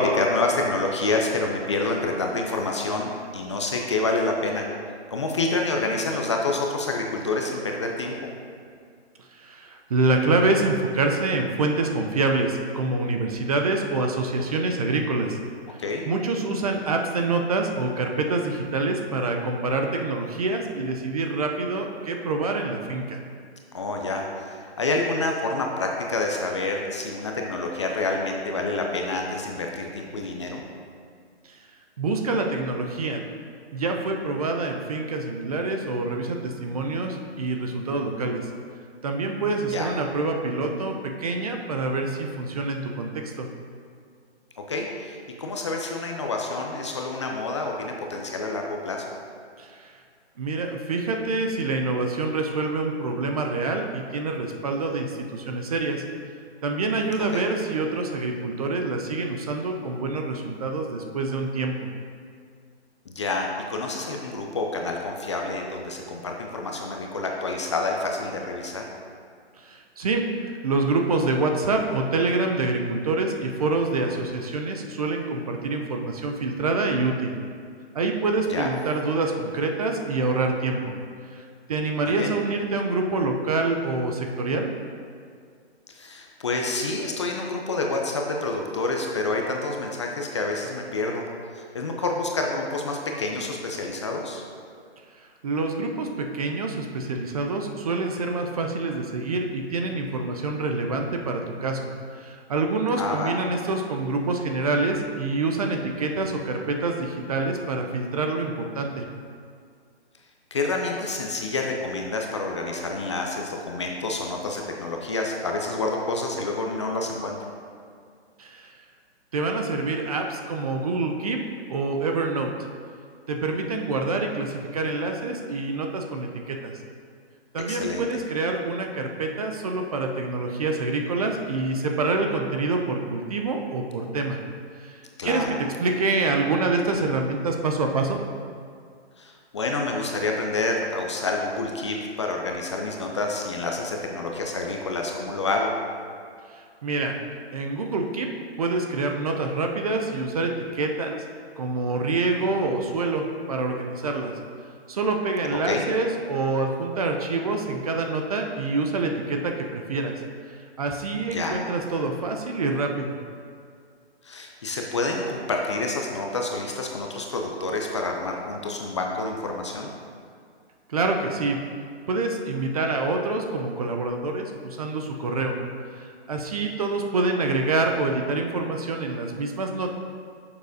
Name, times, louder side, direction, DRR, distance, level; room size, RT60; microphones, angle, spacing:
voice 1, 0.0-4.7 5.1-8.2 15.8-16.1 23.7-30.6 39.7-39.9 44.6-49.0 57.3-57.4 63.1-68.8 78.5-78.7 82.0-82.4 85.9-91.3 91.5-94.4 103.0-103.3 110.5-117.4 127.7-128.2 135.2-135.6 139.2-145.7 155.6-155.8 161.3-161.5 164.2-169.9, left 3 dB, 25° left, 1 dB, 0.5 m, -28 dB
voice 2, 9.3-15.4 16.0-23.2 31.4-31.6 32.0-33.2 33.7-38.5 39.0-43.5 49.6-49.9 50.4-56.0 56.6-61.9 69.6-77.4 77.9-81.0 81.3-81.4 81.7-84.7 95.4-101.9 102.2-109.1 118.4-118.7 119.3-121.4 121.7-122.5 123.3-126.7 127.5-134.4 134.8-135.0 135.2-138.2 146.5-147.1 147.5-148.3 148.6-151.2 151.6-154.3 154.9-160.1 160.5-163.2 170.9-171.6 172.1-175.6 176.0-179.9, right 3 dB, 35° right, 3 dB, 0.6 m, -26 dB
9.3 x 6.8 x 2.7 m, 2.2 s
figure-of-eight pair, 145°, 33 cm